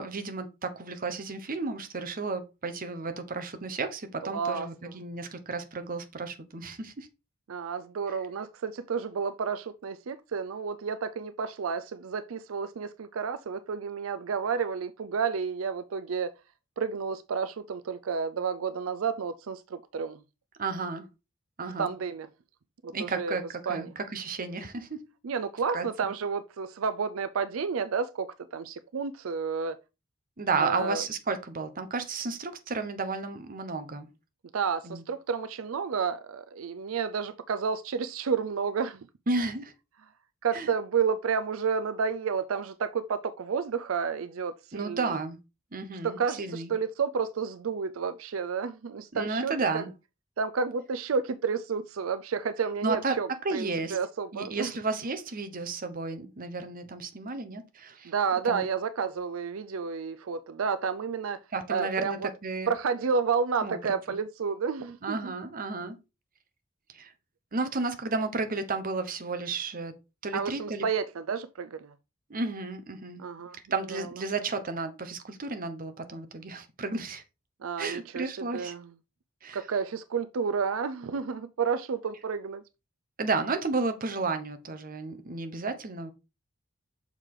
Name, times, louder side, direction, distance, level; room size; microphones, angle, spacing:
voice 1, 0.0-7.1 20.6-21.0 21.6-21.9 22.9-25.0 25.7-25.8 30.4-34.1 34.8-35.0 39.3-39.7 40.5-40.7 44.7-45.4 45.7-46.7 49.1-49.9 52.8-53.2 53.4-54.0 54.3-58.1 58.5-58.6 61.5-62.7 63.6-63.8 65.0-66.0 66.9-67.1 67.5-69.9 70.2-70.8 72.3-73.2 73.7-77.2 77.8-78.7 79.4-79.6 83.2-86.1, right 3 dB, 45° right, 0.9 m, -32 dB
voice 2, 4.2-4.9 7.5-16.4 16.8-20.2 21.8-22.3 22.8-23.4 23.7-23.9 25.2-29.8 30.6-31.0 34.5-39.1 40.4-45.2 46.0-49.9 50.4-54.7 58.0-61.4 61.7-62.3 62.7-65.3 70.3-71.9 73.2-73.6 73.9-74.1 77.6-78.9 79.5-82.6, right 6 dB, 90° right, 0.5 m, -31 dB
6.5 x 4.8 x 3.7 m
head